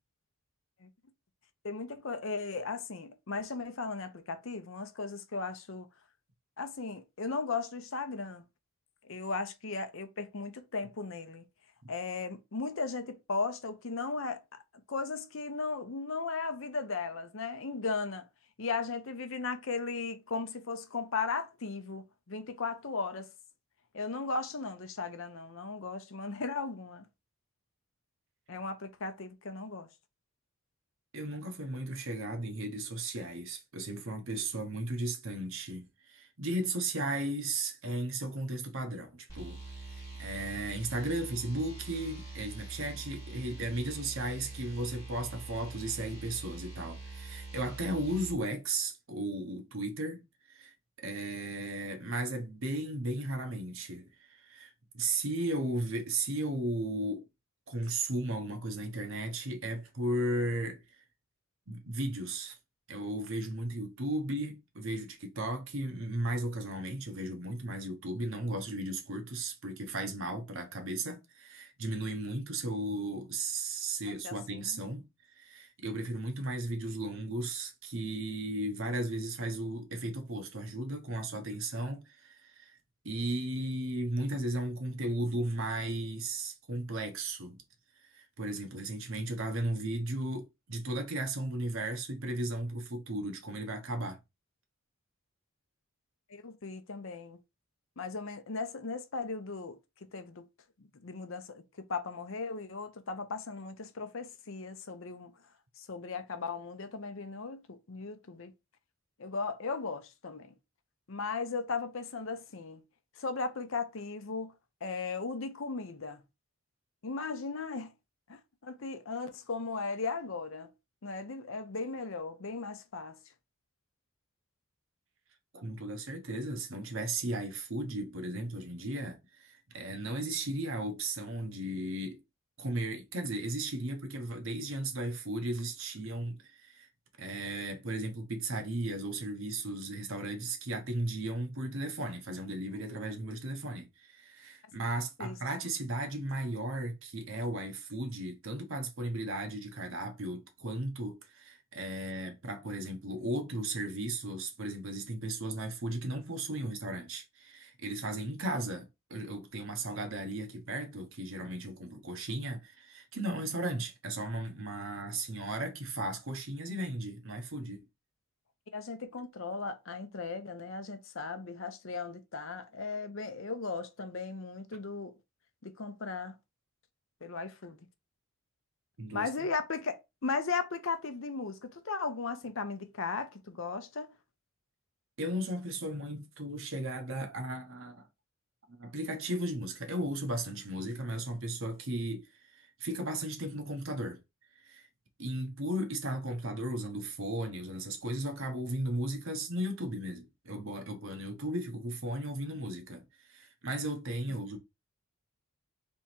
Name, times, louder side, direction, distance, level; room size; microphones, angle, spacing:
voice 1, 1.6-5.9 6.6-8.4 9.0-11.4 11.9-14.4 14.9-18.3 18.6-23.3 23.9-27.1 28.5-29.9 74.2-74.8 96.3-97.4 98.0-99.8 100.1-100.5 100.8-101.6 101.9-105.3 105.8-108.5 109.2-110.5 111.1-112.8 113.2-114.5 114.8-116.2 117.0-117.9 118.3-120.7 121.0-123.2 145.2-145.4 159.9-160.0 168.7-175.2 175.6-176.3 177.2-177.8 179.1-184.2, left 4 dB, 60° left, 0.6 m, -36 dB
voice 2, 31.1-39.6 39.9-50.2 50.5-57.2 57.7-60.8 61.7-62.6 62.9-75.1 75.4-82.8 83.0-87.6 88.1-94.2 125.5-132.2 132.6-136.9 137.2-167.8 179.0-179.5 185.2-188.1 188.7-194.2 194.6-194.9 195.2-204.6, right 1 dB, 65° right, 1.0 m, -35 dB
sound 1, 39.3-48.4, right 3 dB, 15° left, 1.7 m, -44 dB
3.5 x 3.0 x 4.3 m
head